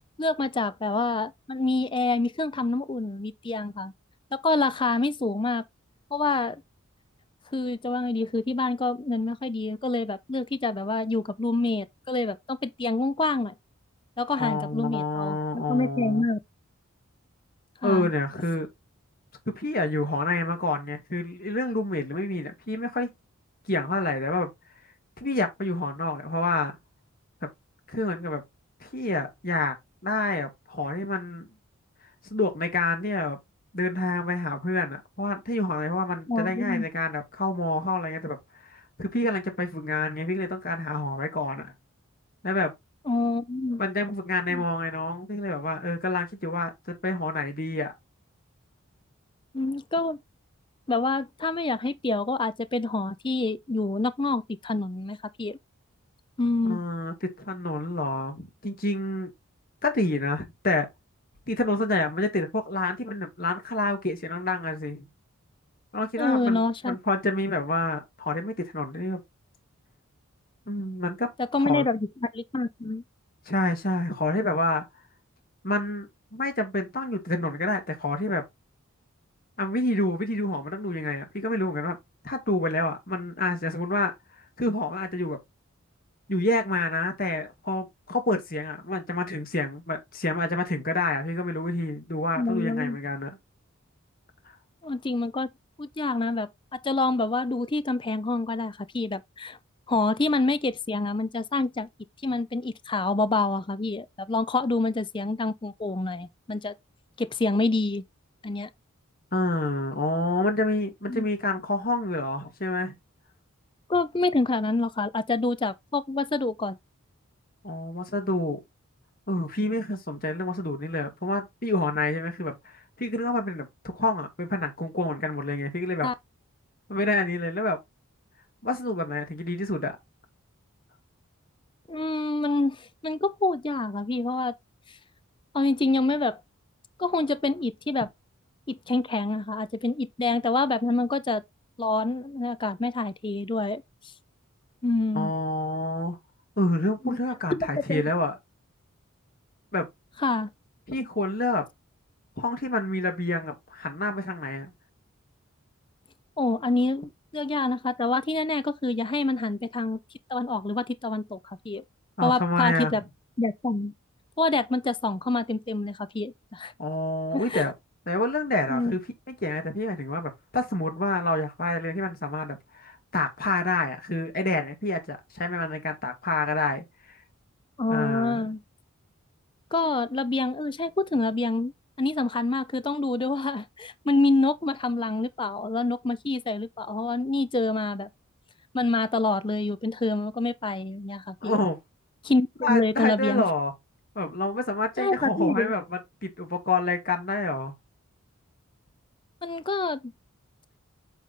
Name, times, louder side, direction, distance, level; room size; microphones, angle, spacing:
voice 1, 0.2-3.9 4.3-5.6 6.1-6.6 7.5-13.5 14.2-16.4 17.8-18.1 36.3-36.9 43.1-43.8 44.5-44.6 49.5-50.2 50.9-55.6 56.4-56.8 66.2-67.0 71.4-72.1 72.3-73.0 92.4-93.0 94.8-95.5 95.8-99.6 99.9-101.9 102.2-106.7 107.2-108.0 108.4-108.7 111.1-111.3 113.9-116.8 126.0-126.1 131.9-134.5 135.5-136.4 137.0-138.1 138.7-141.4 141.8-143.8 144.8-145.3 147.0-147.2 147.5-148.0 150.2-150.5 156.4-160.0 160.3-161.8 162.2-163.0 163.4-163.9 164.4-166.7 167.3-167.7 168.7-168.9 177.8-178.6 179.7-181.7 182.0-188.1 188.7-191.6 192.2-193.5 195.0-195.7 199.4-200.1, left 3 dB, 25° left, 0.5 m, -27 dB
voice 2, 14.4-16.2 17.8-18.7 19.5-23.1 23.7-24.5 25.2-26.8 27.4-27.5 27.9-28.4 28.8-29.7 30.0-31.5 32.3-33.4 33.7-38.4 38.6-41.7 42.4-42.7 43.8-47.9 56.6-59.3 59.8-60.9 61.5-65.0 65.9-69.2 70.7-71.3 71.6-71.8 73.5-74.8 75.6-78.4 79.6-82.0 82.2-84.1 84.6-85.4 86.3-93.4 109.3-112.9 117.6-118.6 119.3-123.7 123.9-126.1 126.9-127.8 128.6-130.0 145.1-146.2 146.6-148.4 149.7-149.9 150.9-151.6 152.4-154.7 162.2-163.0 166.8-167.7 168.1-169.0 169.3-176.8 177.9-178.4 191.4-191.8 192.6-193.7 194.1-197.7, left 2 dB, 45° left, 1.7 m, -28 dB
8.3 x 3.5 x 4.0 m
head